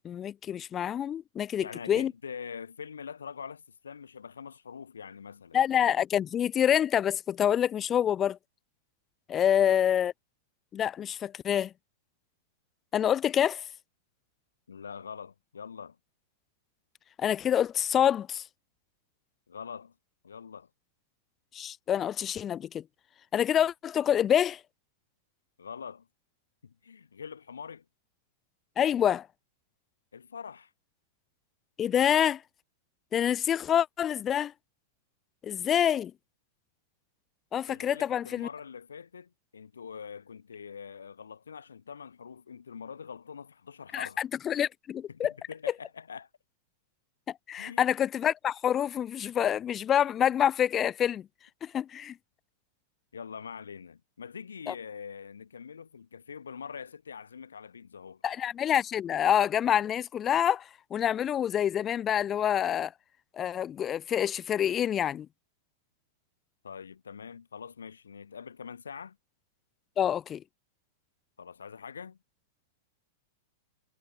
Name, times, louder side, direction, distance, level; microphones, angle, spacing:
voice 1, 0.0-2.1 5.5-8.4 9.3-10.1 10.7-11.7 12.9-13.6 17.2-18.4 21.5-22.8 23.3-24.6 28.8-29.3 31.8-32.4 33.1-34.5 35.4-36.1 37.5-38.5 43.9-45.3 47.5-51.3 51.6-52.1 54.7-54.8 58.2-62.9 63.4-65.3 70.0-70.4, left 9 dB, 25° left, 0.3 m, -27 dB
voice 2, 1.6-5.6 9.6-9.8 14.7-16.0 19.5-19.9 20.2-20.7 25.6-26.1 26.6-27.8 30.1-30.7 37.7-44.2 45.1-46.3 47.6-47.9 53.1-58.2 66.6-69.2 71.4-72.2, left 6 dB, 75° left, 1.7 m, -44 dB
figure-of-eight pair, 95°, 0 cm